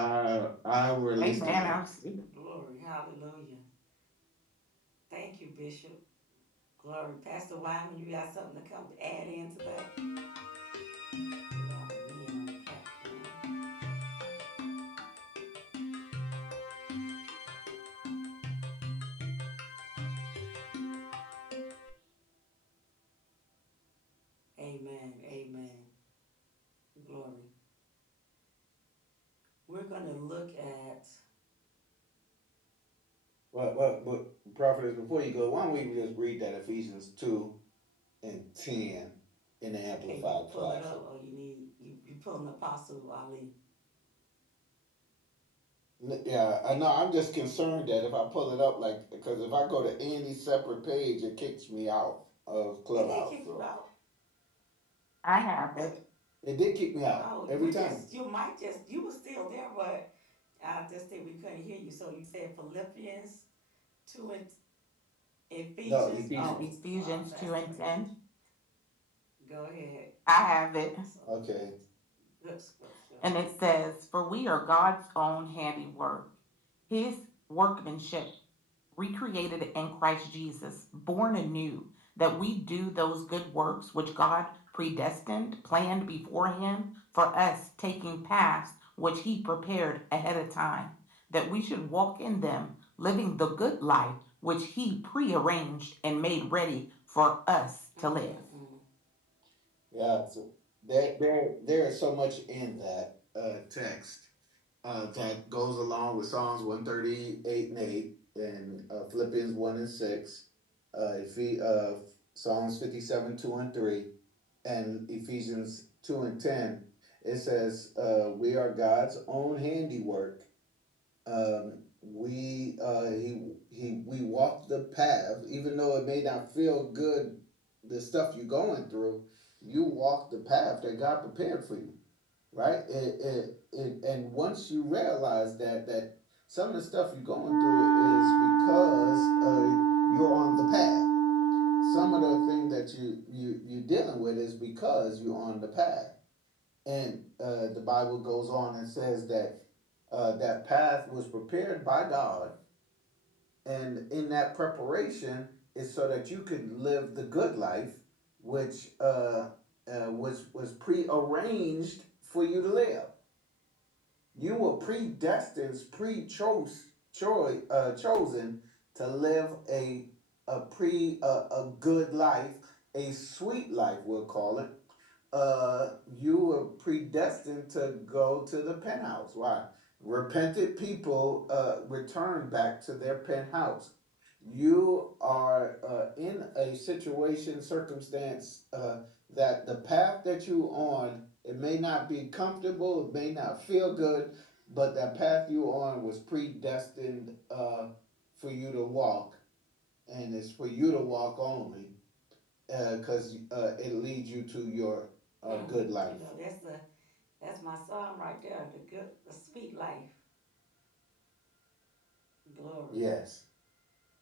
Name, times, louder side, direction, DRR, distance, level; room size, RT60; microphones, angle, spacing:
voice 1, 0.0-1.7 33.5-34.2 34.6-37.5 38.2-39.1 39.6-41.0 46.0-52.1 52.5-53.6 56.4-57.2 57.5-57.9 65.9-66.6 71.3-71.7 99.9-100.5 100.9-103.1 103.3-104.1 104.8-108.0 108.4-110.4 110.9-112.0 112.4-114.0 114.6-116.8 117.2-120.3 121.3-121.8 122.0-127.4 127.8-129.2 129.6-131.9 132.5-136.0 136.5-139.8 140.1-141.1 141.8-146.1 146.9-149.5 150.1-152.5 153.7-155.4 155.8-157.9 158.4-159.5 159.9-161.9 162.3-163.1 164.3-166.8 167.1-168.5 169.0-170.0 170.5-174.7 175.3-179.6 180.0-183.8 184.4-189.0 189.3-191.2 191.4-194.3 194.7-197.9 198.4-199.3 200.1-201.9 202.7-205.0 205.4-206.1 212.9-213.4, right 1 dB, 20° right, 0 dB, 0.9 m, -32 dB
voice 2, 1.2-2.2 55.2-55.9 66.4-68.1 70.3-71.0 73.2-76.2 76.9-77.2 77.5-78.3 79.0-81.8 82.2-86.8 87.1-88.7 89.0-90.9 91.3-92.7 93.0-94.1 94.4-96.8 97.1-97.7 98.0-98.4, equal, 10° left, 3 dB, 0.5 m, -30 dB
voice 3, 2.2-3.6 5.1-6.0 6.8-9.9 11.5-13.4 24.6-25.8 27.0-27.4 29.7-31.2 40.0-43.5 52.9-53.8 55.7-56.0 57.2-60.0 60.6-63.4 64.1-64.4 65.5-67.9 69.4-70.1 71.2-71.4 72.2-73.2 98.0-98.8 205.5-206.8 207.4-210.1 212.5-213.1, right 2 dB, 40° right, -2 dB, 1.2 m, -42 dB
sound 1, 9.6-21.9, left 2 dB, 60° left, 0.6 m, -41 dB
Wind instrument woodwind instrument, 137.4-142.8, right 9 dB, 80° right, 0.5 m, -25 dB
3.9 x 2.3 x 4.0 m, 0.36 s
head